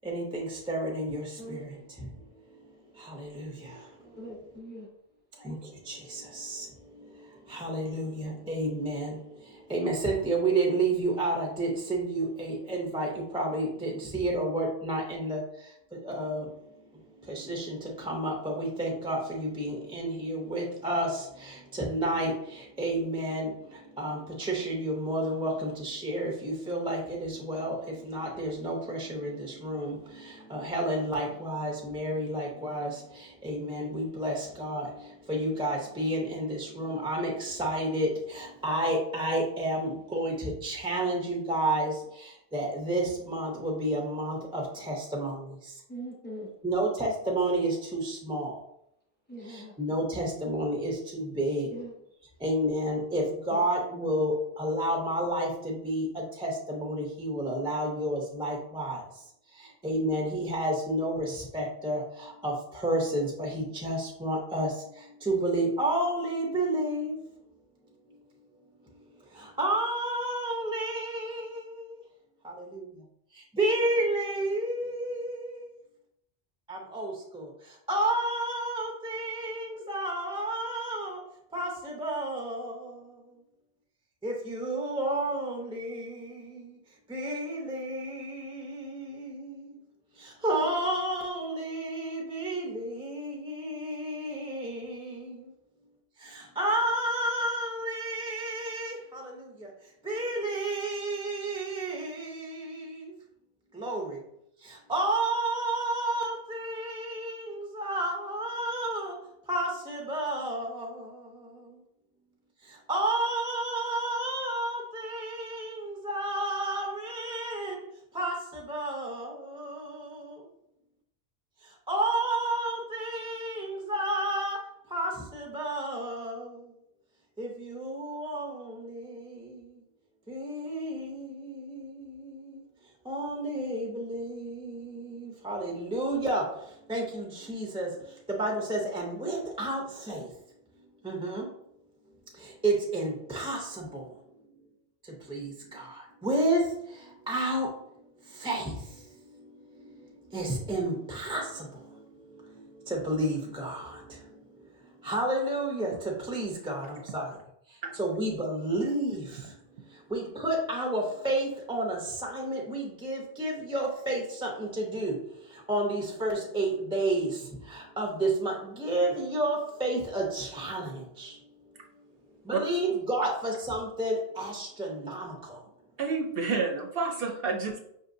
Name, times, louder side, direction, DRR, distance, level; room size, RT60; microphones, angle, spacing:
voice 1, 0.0-1.6 3.0-3.7 5.4-5.6 5.9-6.7 7.5-9.2 9.7-15.4 16.0-16.5 17.3-23.5 24.0-33.0 33.4-34.9 35.3-41.9 42.5-45.4 46.6-48.5 49.8-51.7 52.4-59.0 59.8-62.5 62.8-64.7 65.3-67.1 69.6-71.8 72.4-72.8 73.6-75.6 76.7-77.5 77.9-81.2 81.5-83.0 84.2-86.6 87.1-89.6 90.4-95.4 96.3-99.2 100.0-103.0 103.7-104.2 104.9-109.2 109.5-111.1 112.9-117.8 118.1-120.4 121.9-124.6 124.9-126.5 127.4-129.4 130.3-132.4 133.1-136.4 136.9-137.9 138.3-140.2 141.0-141.5 142.6-144.0 145.3-145.9 146.2-146.6 147.3-147.7 148.4-148.7 150.3-151.7 152.9-154.0 155.0-157.3 158.0-159.3 160.1-165.1 165.7-167.4 167.7-171.3 172.5-175.3, right 1 dB, 10° right, -1 dB, 0.3 m, -31 dB
voice 2, 1.4-1.9 4.0-4.9 5.4-5.5 8.2-8.3 45.9-46.5 49.3-49.7 51.7-51.9 53.5-53.6, right 1 dB, 10° left, -2 dB, 0.8 m, -42 dB
voice 3, 176.0-177.8, right 4 dB, 65° right, 3 dB, 0.7 m, -29 dB
5.2 x 2.8 x 2.6 m, 0.75 s
omnidirectional pair, 1.1 m